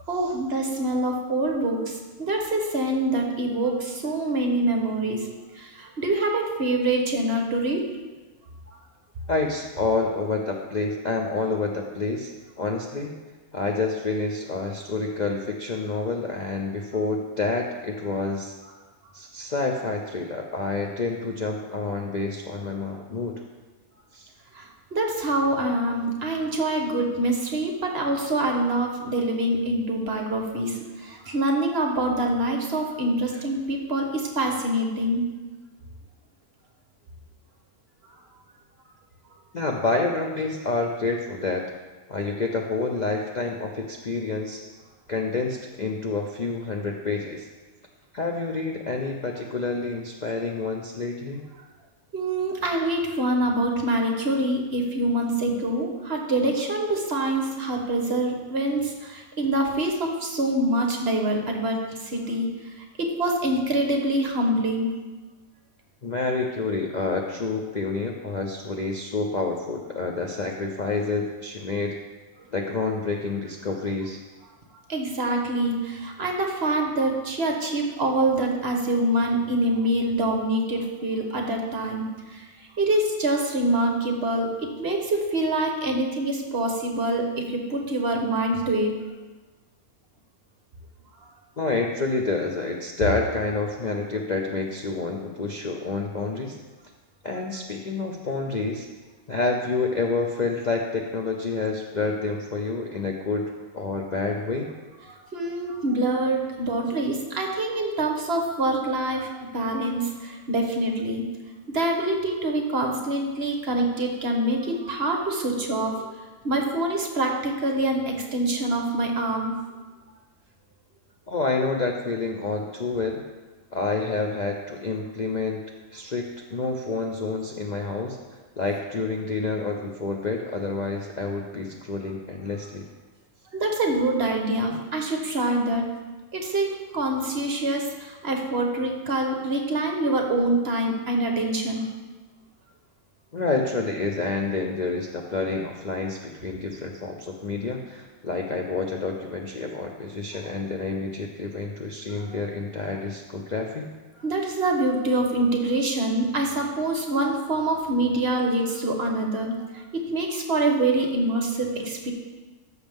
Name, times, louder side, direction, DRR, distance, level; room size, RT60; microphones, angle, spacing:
voice 1, 0.1-5.3 5.5-7.8 24.5-35.3 52.1-64.9 72.4-72.5 74.9-89.0 105.1-111.2 111.7-116.1 116.4-119.5 133.5-135.8 136.3-141.9 150.4-150.5 152.3-152.4 154.2-162.1, right 1 dB, 45° right, 2 dB, 1.3 m, -25 dB
voice 2, 9.3-12.3 12.6-13.1 13.5-18.5 19.1-23.3 24.1-24.3 33.3-33.4 39.5-41.6 42.1-44.6 45.1-47.5 48.1-51.4 66.0-72.0 72.5-74.2 91.6-96.6 97.2-98.9 99.3-103.4 103.7-104.7 121.3-123.2 123.7-125.6 125.9-126.2 126.5-128.2 128.6-132.8 143.3-153.9, left 3 dB, 45° left, 1 dB, 0.6 m, -28 dB
13.0 x 6.3 x 3.5 m, 1.3 s
omnidirectional pair, 1.5 m